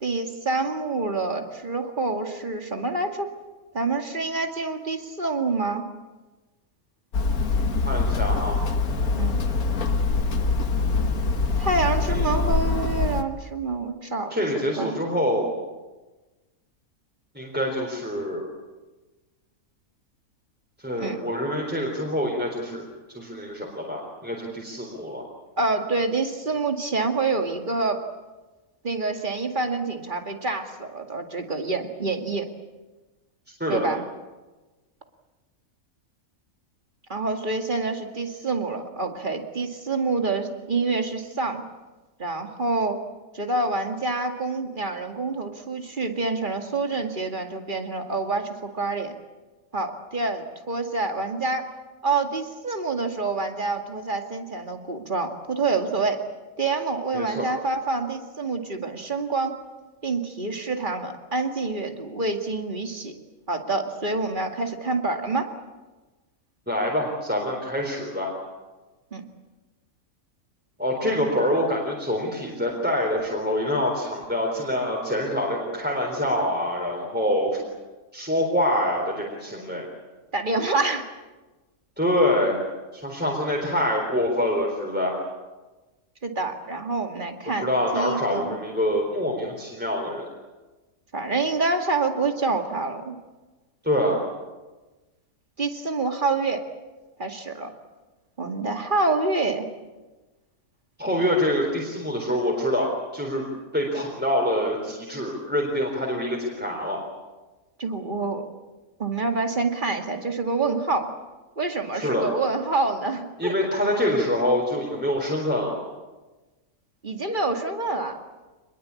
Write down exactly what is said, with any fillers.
第三幕了，之后是什么来着？咱们是应该进入第四幕吗？看一下啊。太阳之门和月亮之门，我找。这个结束之后，应该就是，对，嗯、我认为这个之后应该就是就是那个什么了吧，应该就是第四幕了。呃，对，第四幕前会有一个那个嫌疑犯跟警察被炸死了的这个演演绎，对吧？然后，所以现在是第四幕了。OK， 第四幕的音乐是 Some， 然后直到玩家公两人公投出去，变成了搜证阶段，就变成了 A Watchful Guardian。好，第二脱下玩家哦，第四幕的时候，玩家要脱下先前的古装，不脱也无所谓。D M 为玩家发放第四幕剧本声光，并提示他们安静阅读，未经允许。好的，所以我们要开始看本了吗？来吧，咱们开始吧。嗯。哦，这个本儿我感觉总体在带的时候一定要强调，尽量要减少这个开玩笑啊，然后说话呀的这种行为。打电话。对，像上次那太过分了，实在。是的，然后我们来看。不知道哪儿找这么一个莫名其妙的人。反正应该下回不会叫他了。对。第四幕皓月开始了，我们的皓月。皓月这个第四幕的时候，我知道就是被捧到了极致，认定他就是一个警察了。这个我我们要不要先看一下？这是个问号，为什么是个问号呢？因为他在这个时候就已经没有身份了。已经没有身份了。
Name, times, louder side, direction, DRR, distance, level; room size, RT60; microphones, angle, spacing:
voice 1, 0.0-3.3 3.7-5.9 9.1-9.4 11.6-14.3 14.8-15.0 21.0-21.2 25.6-28.0 28.8-32.5 33.7-34.0 37.1-41.6 42.2-43.0 43.3-49.1 49.7-51.7 52.0-56.2 56.6-59.5 60.0-63.1 63.5-65.5 69.1-69.2 71.0-71.2 80.3-81.1 86.2-88.6 91.1-93.2 95.6-96.6 97.2-97.7 98.4-99.7 107.8-108.5 109.0-111.1 111.6-113.5 117.0-118.2, right 3 dB, 35° right, 4 dB, 2.4 m, -27 dB
Hammer, 7.1-13.2, left 3 dB, 80° left, 2.0 m, -24 dB
voice 2, 7.8-8.6 12.1-12.4 14.3-15.5 17.3-18.4 20.8-25.2 33.6-33.8 57.1-57.5 66.7-68.3 70.8-77.6 78.1-79.9 82.0-82.6 82.9-85.2 87.6-90.3 93.8-94.2 101.0-103.4 103.7-107.0 111.9-112.3 113.4-115.8, left 1 dB, 5° right, -2 dB, 4.2 m, -25 dB
26.5 x 21.5 x 8.5 m, 1.2 s
omnidirectional pair, 1.5 m